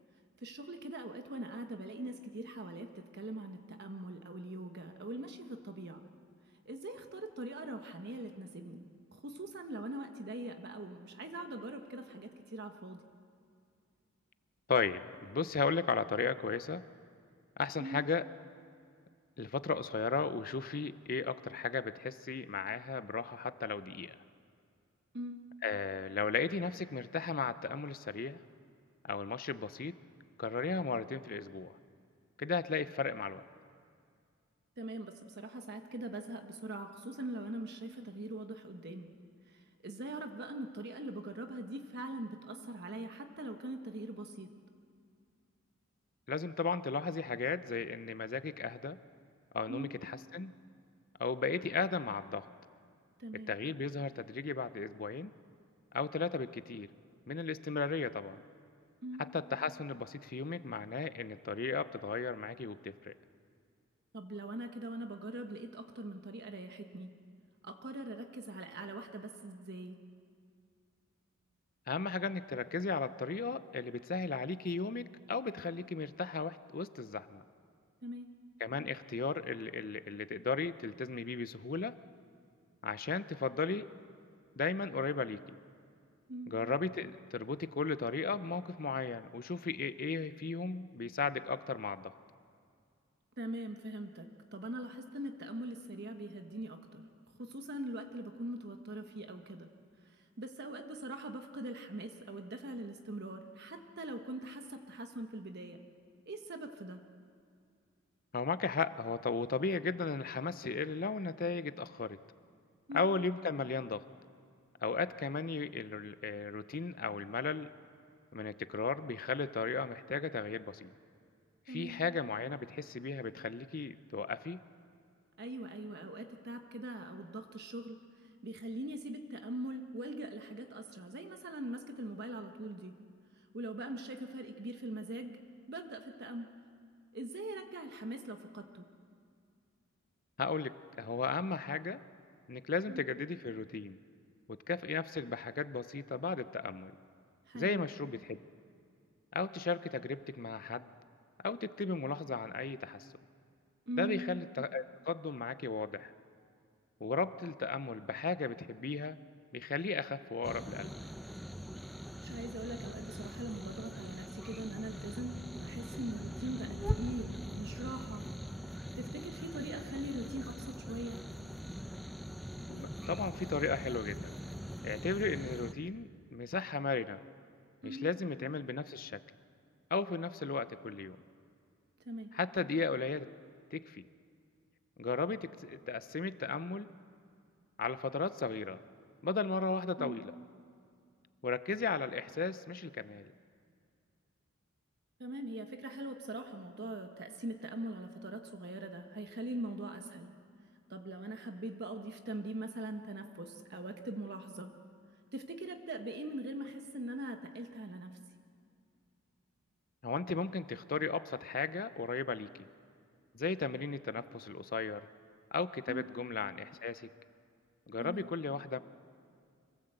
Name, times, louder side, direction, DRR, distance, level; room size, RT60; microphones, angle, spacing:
voice 1, 0.4-6.1 6.7-13.0 17.8-18.0 25.1-25.4 34.8-39.1 39.5-44.5 49.7-49.9 53.2-53.5 59.0-59.3 64.1-67.1 67.6-70.0 78.0-78.3 86.3-86.5 93.4-94.2 94.5-97.0 97.4-99.7 100.1-105.8 106.3-107.0 112.9-113.1 121.7-122.0 125.4-128.0 128.4-132.9 133.5-135.3 135.7-136.5 137.1-138.9 142.9-143.0 147.5-147.8 153.9-154.2 162.2-168.2 168.7-171.2 177.8-178.1 182.1-182.3 190.0-190.2 195.2-200.3 200.9-204.7 205.3-208.1 215.9-216.1 218.0-218.3, right 1 dB, 50° right, 5 dB, 1.1 m, -42 dB
voice 2, 14.7-16.8 17.6-18.2 19.4-24.2 25.6-28.4 29.0-30.0 30.4-31.8 32.4-33.4 46.3-49.0 49.5-50.5 51.2-52.5 53.5-55.3 55.9-56.9 57.3-58.4 59.2-63.1 71.9-77.4 78.6-81.9 82.8-83.9 84.6-85.4 86.5-92.1 108.3-112.2 112.9-114.1 114.8-117.7 118.3-120.9 121.7-124.6 140.4-140.7 141.0-142.0 142.5-144.0 144.5-146.9 147.5-148.4 149.3-150.9 151.4-153.1 154.0-156.1 157.0-159.2 159.5-160.9 172.7-174.3 174.8-177.2 177.8-179.2 179.9-181.2 182.3-183.3 183.7-184.1 185.0-186.9 187.8-188.8 189.2-190.3 191.4-193.3 210.0-212.5 213.3-215.0 215.5-217.1 217.9-218.8, left 4 dB, 45° left, 14 dB, 0.6 m, -35 dB
sound 1, 160.4-175.7, equal, ahead, 0.6 m, -42 dB
25.0 x 17.0 x 8.0 m, 2.2 s
head